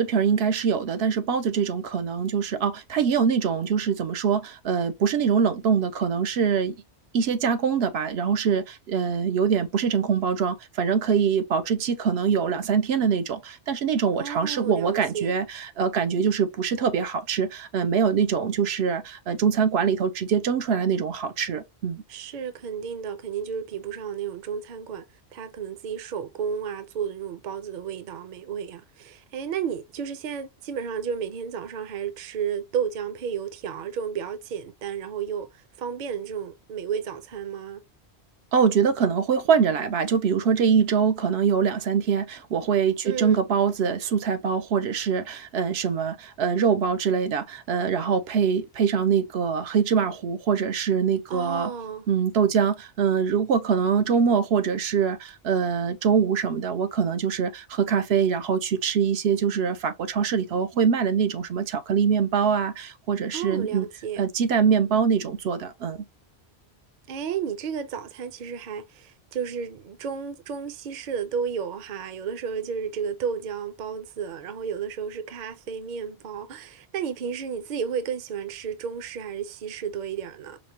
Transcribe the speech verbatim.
皮儿应该是有的，但是包子这种可能就是哦，它也有那种就是怎么说，呃，不是那种冷冻的，可能是一些加工的吧，然后是呃，有点不是真空包装，反正可以保质期可能有两三天的那种。但是那种我尝试哦，过，我了解。感觉呃，感觉就是不是特别好吃，呃，没有那种就是，呃，中餐馆里头直接蒸出来的那种好吃，嗯。是肯定的，肯定就是比不上那种中餐馆，它可能自己手工啊做的那种包子的味道美味啊。哎，那你就是现在基本上就是每天早上还是吃豆浆配油条这种比较简单，然后又方便的这种美味早餐吗？哦，我觉得可能会换着来吧。就比如说这一周可能有两三天，我会去蒸个嗯。包子，素菜包或者是，呃，什么，呃，肉包之类的，呃，然后配配上那个黑芝麻糊或者是那个，哦。嗯，豆浆。嗯，如果可能周末或者是，呃，周五什么的，我可能就是喝咖啡，然后去吃一些就是法国超市里头会卖的那种什么巧克力面包啊，或者是，哦，了嗯，呃，解。鸡蛋面包那种做的，嗯。哎，你这个早餐其实还就是中中西式的都有哈，有的时候就是这个豆浆包子，然后有的时候是咖啡面包。那你平时你自己会更喜欢吃中式还是西式多一点儿呢？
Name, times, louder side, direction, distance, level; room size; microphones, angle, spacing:
voice 1, 0.0-6.8 7.1-22.0 38.5-51.7 52.1-63.9 64.2-66.0, right 6 dB, 80° right, 0.8 m, -24 dB
voice 2, 14.2-15.3 22.1-25.0 25.3-35.5 35.8-37.8 43.0-43.4 51.3-52.0 63.3-64.2 67.1-80.6, right 7 dB, 55° right, 0.6 m, -32 dB
5.0 x 2.1 x 2.7 m
omnidirectional pair, 1.1 m